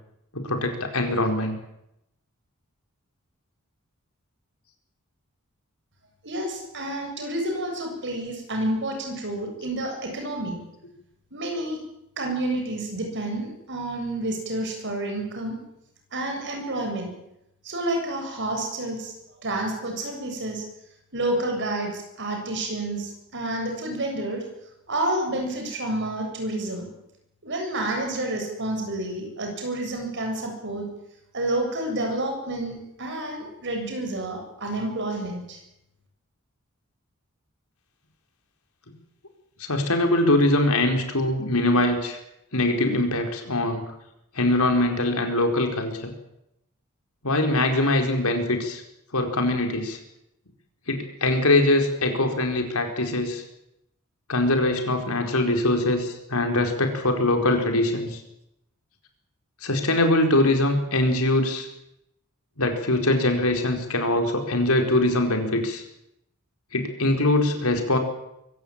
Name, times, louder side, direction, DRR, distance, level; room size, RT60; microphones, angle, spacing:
voice 1, 0.3-1.6 39.7-42.2 42.5-43.9 44.3-46.1 47.2-48.8 49.1-50.0 50.9-53.4 54.3-58.2 59.6-61.7 62.6-65.8 66.7-68.0, left 1 dB, 85° left, 4 dB, 4.5 m, -22 dB
voice 2, 6.2-10.6 11.3-11.8 12.2-15.6 16.1-17.1 17.6-19.1 19.4-20.6 21.1-24.4 24.9-26.9 27.4-30.9 31.3-35.6, right 1 dB, 55° right, 3 dB, 7.5 m, -29 dB
24.0 x 16.0 x 8.9 m, 0.84 s
head